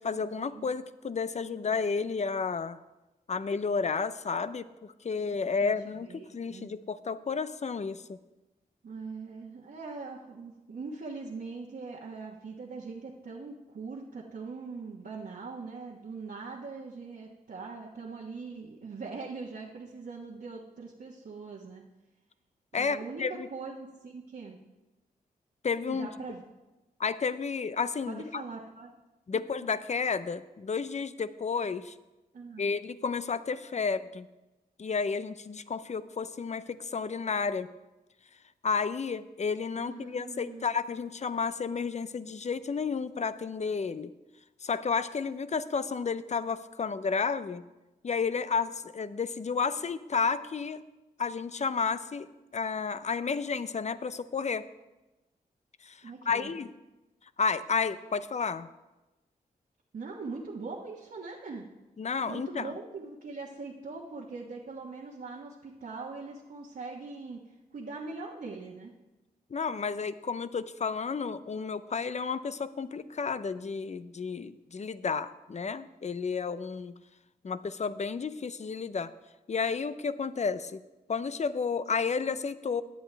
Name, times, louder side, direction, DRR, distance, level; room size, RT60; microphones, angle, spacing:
voice 1, 0.0-2.8 3.3-8.2 22.7-23.5 25.6-26.1 27.0-28.4 29.3-32.0 32.6-34.3 34.8-37.7 38.6-44.1 44.6-47.6 48.0-50.8 51.2-54.6 55.8-56.7 57.4-58.7 62.0-62.7 69.5-76.9 77.4-79.1 79.5-80.8 81.1-82.8, left 5 dB, 45° left, 14 dB, 0.6 m, -31 dB
voice 2, 6.0-6.7 8.8-21.8 22.7-24.6 25.9-26.4 28.0-28.9 29.3-29.4 32.3-32.7 39.8-40.7 56.0-56.5 59.9-61.6 62.3-68.9, right 4 dB, 65° right, -3 dB, 1.4 m, -41 dB
16.5 x 10.0 x 3.4 m, 1.1 s
cardioid pair, 65°, 17 cm